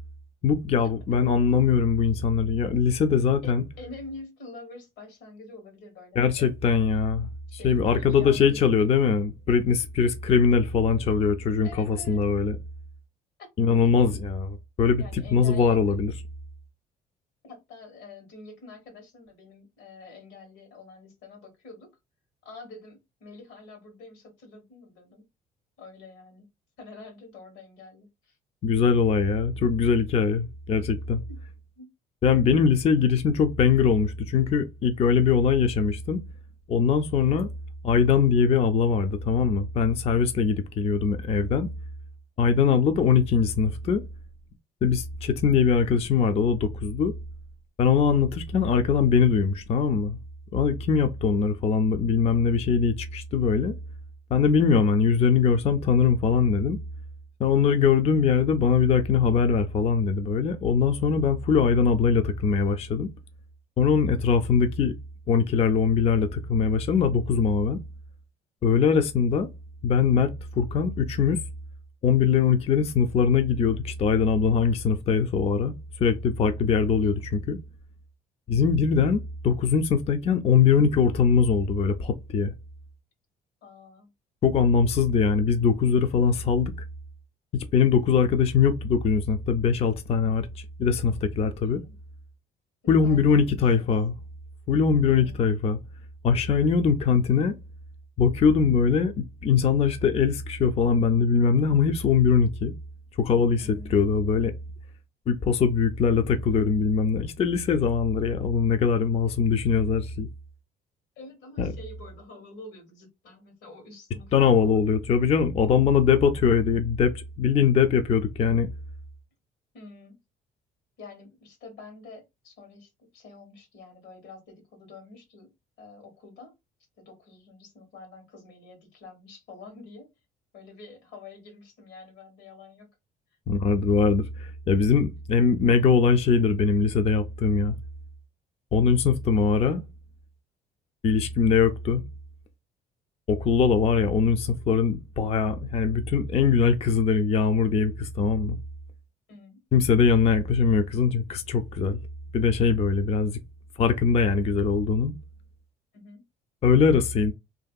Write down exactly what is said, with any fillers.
Bu ya bu- ben anlamıyorum bu insanları. Ya lisede E zaten Enemies to Lovers başlangıcı olabilir böyle gerçekten ya. Şey bir şey arkada da şey okuyamıyorum. çalıyor değil mi? Britney Spears kriminal falan çalıyor çocuğun Evet kafasında evet. böyle. İnanılmaz ya. Böyle bir Yani tip nasıl var engelli. olabilir? Hatta e, dün yakın arkadaşlarımla benim e, engelli olan listeme bakıyorduk. Aa dedim Melih hala buradaymış hatırladın mı dedim. Öyle yani. Senelerce de orada engelli. Güzel olay ya. Çok güzel hikaye. Gerçekten. Yani benim liseye girişim çok banger olmuştu. Çünkü ilk öyle bir olay yaşamıştım. Ondan sonra Aydan diye bir abla vardı, tamam mı? Ben servisle gidip geliyordum evden. Aydan abla da on ikinci sınıftı. Ve biz Çetin diye bir arkadaşım vardı. O da dokuzdu. Ben onu anlatırken arkadan beni duymuş, tamam mı? Abi kim yaptı onları falan bilmem ne bir şey diye çıkıştı böyle. Ben de bilmiyorum hani yüzlerini görsem tanırım falan dedim. Sen onları gördüğüm bir yerde bana bir dahakine haber ver falan dedi böyle. Ondan sonra ben full Aydan ablayla takılmaya başladım. Sonra onun etrafındaki on ikilerle on birlerle takılmaya başladım da dokuzum ama ben. Öğle arasında ben, Mert, Furkan üçümüz on birlerin on ikilerin sınıflarına gidiyorduk. İşte Aydan ablan hangi sınıftaysa o ara. Sürekli farklı bir yerde oluyordu çünkü. Bizim birden dokuzuncu sınıftayken on bir on iki ortamımız oldu böyle pat diye. Aa, Çok anlamsızdı yani. Biz dokuzları falan saldık. Hiç benim dokuz arkadaşım yoktu dokuzuncu sınıfta. beş altı tane hariç. Bir de sınıftakiler tabii. Full on bir on iki tayfa. güzelmişsiniz. Full on bir on iki tayfa. Aşağı iniyordum kantine. Bakıyordum böyle. İnsanlar işte el sıkışıyor falan bende bilmem ne ama hepsi on bir on iki. Çok havalı Hmm. hissettiriyordu o böyle. Full paso büyüklerle takılıyordum bilmem ne. İşte lise zamanları ya. Oğlum ne kadar masum düşünüyoruz her şeyi. Evet ama Yani şey bu arada havalı oluyordu cidden. Mesela o üst cidden sınıflar havalı falan. oluyor. Tabii canım. Adam bana dep atıyor diye. Dep, bildiğin dep yapıyorduk yani. Hmm. Yani işte ben de sonra işte şey olmuştu yani böyle biraz dedikodu dönmüştü e, okulda. İşte dokuzuncu sınıflardan kız Melih'e diklenmiş falan diye. Öyle bir havaya girmiştim yani bende yalan yok. Vardır vardır. Ya bizim en mega olan şeydir benim lisede yaptığım ya. onuncu sınıftım o ara. Bir ilişkim de yoktu. Okulda da var ya onuncu sınıfların baya yani bütün en güzel kızıdır Yağmur diye bir kız, tamam mı? Hmm. Kimse de yanına yaklaşamıyor kızın çünkü kız çok güzel. Bir de şey böyle birazcık farkında yani güzel olduğunun. Hı hı. Öğle arasıydı.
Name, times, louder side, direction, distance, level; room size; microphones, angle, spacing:
voice 1, 0.4-3.6 6.2-12.6 13.6-16.1 28.6-31.2 32.2-36.2 36.7-37.5 37.8-41.7 42.4-44.0 44.8-47.1 47.8-50.2 50.5-53.8 54.3-56.8 57.4-63.1 63.8-64.9 65.3-67.8 68.6-69.5 69.8-71.4 72.0-77.6 78.5-82.5 84.4-86.7 87.5-90.5 90.8-91.8 92.9-94.1 94.7-95.8 96.2-97.6 98.2-102.7 103.2-104.5 105.3-110.3 111.6-111.7 114.3-118.7 133.5-137.7 138.7-139.8 141.0-142.0 143.3-148.6 149.7-152.0 152.3-153.4 153.8-155.1 156.6-157.3, left 6 dB, 35° left, 0.4 m, -22 dB
voice 2, 3.4-6.8 7.6-8.9 11.6-12.3 13.4-13.5 14.9-16.0 17.4-22.0 22.4-25.3 25.8-26.5 26.8-28.4 31.3-31.4 31.8-31.9 68.7-68.9 83.6-84.1 91.6-91.9 93.0-93.9 95.1-95.5 103.6-104.0 111.2-114.8 119.7-120.2 121.0-126.5 127.0-130.1 130.5-132.9 149.3-149.6 155.9-156.2, left 3 dB, 85° left, 1.3 m, -46 dB
2.8 x 2.6 x 2.2 m
cardioid pair, 110°, 17 cm